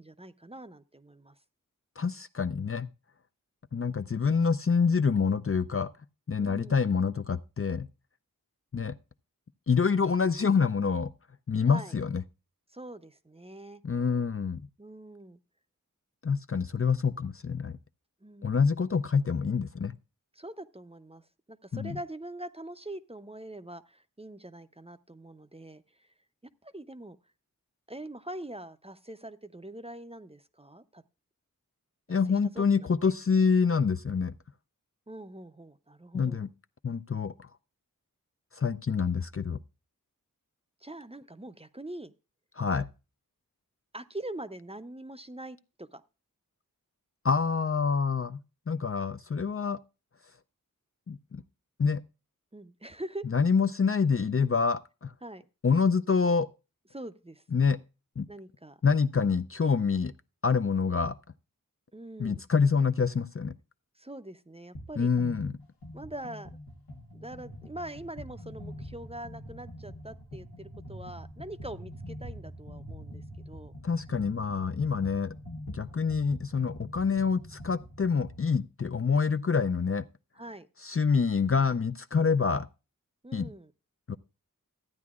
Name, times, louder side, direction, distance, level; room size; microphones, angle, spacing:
voice 1, 0.0-1.4 6.4-6.9 11.6-12.0 12.7-13.8 14.8-15.4 18.2-18.6 20.3-26.1 26.6-27.2 27.9-31.0 32.1-33.1 35.1-36.4 40.8-42.1 43.9-46.0 52.5-53.2 55.2-55.5 56.9-57.4 58.3-58.8 61.9-62.4 64.0-65.1 65.9-66.5 67.2-73.7 80.3-80.7 83.2-83.7, right 1 dB, 15° right, 0.6 m, -43 dB
voice 2, 2.0-2.9 3.7-5.9 6.3-7.9 8.7-8.9 9.7-11.1 11.5-12.2 13.8-14.6 16.2-17.7 18.4-20.0 21.7-22.0 32.1-34.3 36.1-36.5 36.8-37.5 38.5-39.6 42.6-42.9 47.2-48.4 48.7-49.8 51.1-51.4 51.8-52.0 53.3-55.1 55.6-56.5 57.5-57.8 58.2-58.3 58.8-60.1 60.4-61.2 62.2-63.5 65.0-65.5 73.8-75.3 75.7-80.0 80.8-82.7 83.3-83.5 84.1-84.2, left 5 dB, 40° left, 0.4 m, -26 dB
sound 1, 64.7-64.9 65.2-78.5, equal, 85° left, 1.4 m, -44 dB
14.0 x 9.4 x 2.4 m
wide cardioid pair, 50°, 34 cm